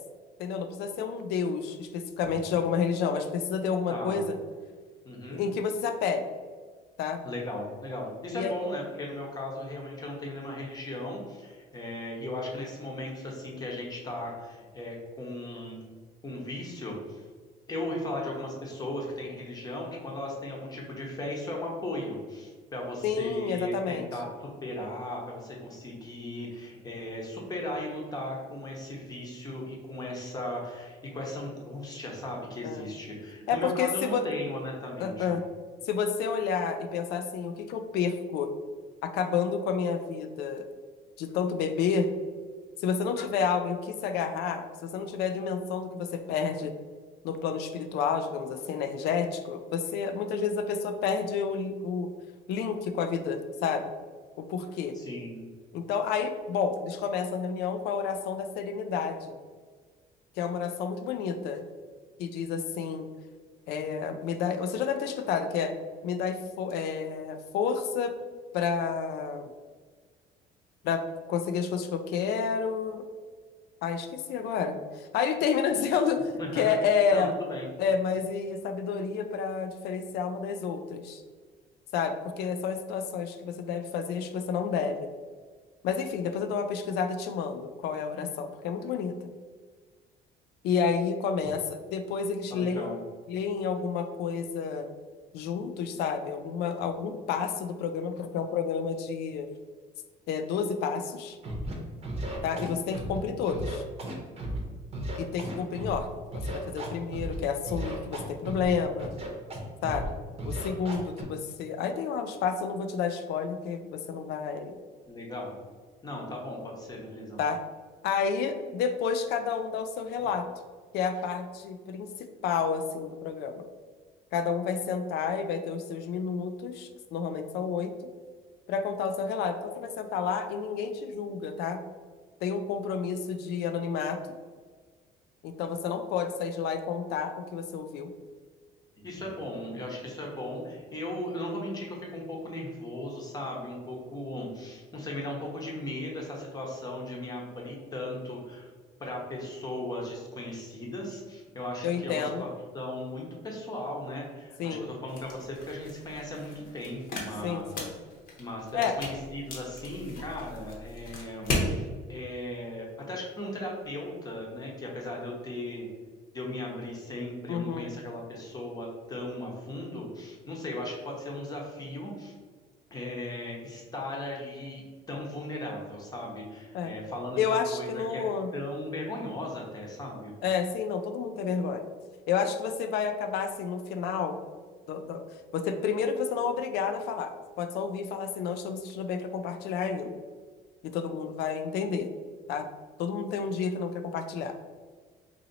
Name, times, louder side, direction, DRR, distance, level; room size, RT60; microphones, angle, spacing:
voice 1, 0.4-4.3 5.3-6.2 7.0-7.2 8.3-8.5 23.0-24.1 32.6-32.9 33.5-34.2 35.0-35.4 35.8-38.5 39.0-40.6 41.2-42.1 42.8-46.7 47.2-52.1 52.5-53.9 54.4-55.0 55.7-59.3 60.4-61.6 62.2-63.1 63.7-65.7 66.0-68.1 68.5-69.5 70.8-73.0 73.8-77.3 77.8-81.2 81.9-85.1 85.8-89.3 90.6-93.0 93.3-94.9 95.3-99.5 100.3-101.4 102.4-103.8 105.2-106.1 106.3-109.1 109.8-110.2 110.4-114.8 117.4-117.6 118.0-120.5 120.9-123.7 124.3-127.9 128.7-131.8 132.4-134.2 135.4-138.1 151.8-152.5 154.6-154.9 157.4-157.9 158.7-159.0 167.5-167.9 176.7-177.0 177.4-178.5 180.4-181.9 182.3-184.4 184.9-185.2 185.5-190.2 190.8-192.1 192.5-192.7 193.0-194.6, left 6 dB, 75° left, 8 dB, 0.4 m, -30 dB
voice 2, 3.9-4.3 5.0-5.4 7.2-15.8 16.2-17.2 17.7-35.4 54.9-55.5 76.4-76.7 77.1-77.7 92.5-93.0 115.1-115.5 116.0-117.4 139.0-148.7 149.0-152.5 152.7-157.7 158.4-165.9 166.3-172.3 172.9-178.2 178.5-180.3, left 1 dB, 20° left, -2 dB, 1.0 m, -37 dB
Scratching (performance technique), 101.4-101.7 102.0-103.2 103.5-104.6 104.9-106.0 106.3-107.4 107.7-108.7 109.0-109.6 109.8-110.1 110.4-111.2, right 1 dB, 35° right, 0.9 m, -35 dB
sound 1, 155.1-161.7, left 2 dB, 60° left, 1.0 m, -36 dB
2.8 x 2.7 x 3.9 m, 1.5 s
cardioid pair, 110°, 17 cm